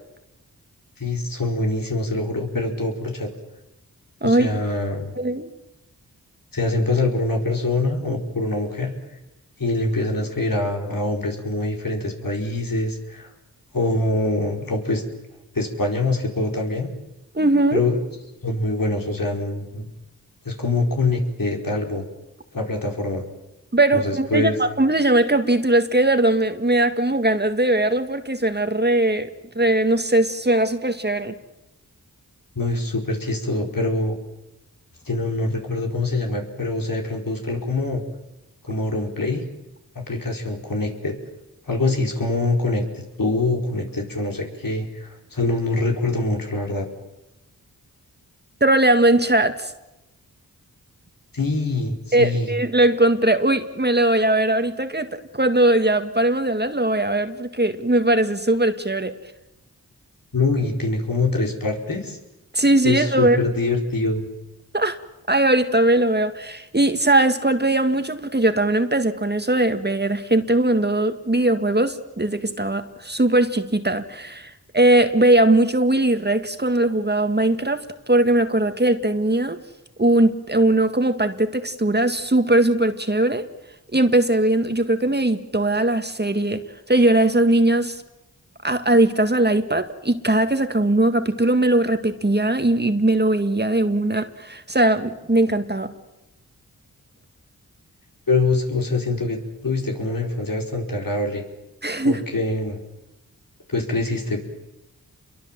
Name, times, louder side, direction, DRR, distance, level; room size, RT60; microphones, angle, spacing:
voice 1, 1.0-3.3 4.2-5.1 6.5-8.9 9.6-13.3 13.7-15.0 15.5-16.9 17.7-18.0 18.4-19.9 20.4-22.1 22.5-23.2 23.9-24.6 32.5-34.2 35.0-38.0 38.7-39.4 39.9-41.1 41.7-46.9 51.3-52.5 60.3-62.2 62.8-64.3 98.3-101.4 102.0-102.8 103.7-104.4, left 2 dB, 65° left, 2 dB, 4.8 m, -24 dB
voice 2, 4.2-4.5 5.2-5.5 17.3-17.8 23.7-29.3 29.6-31.4 48.6-49.7 52.1-59.2 62.5-63.4 64.7-65.0 65.3-79.6 80.0-83.5 83.9-86.6 86.9-88.0 88.6-95.9 101.8-102.2, right 1 dB, 25° right, 8 dB, 1.9 m, -20 dB
28.5 x 23.0 x 7.6 m, 0.95 s
cardioid pair, 45°, 37 cm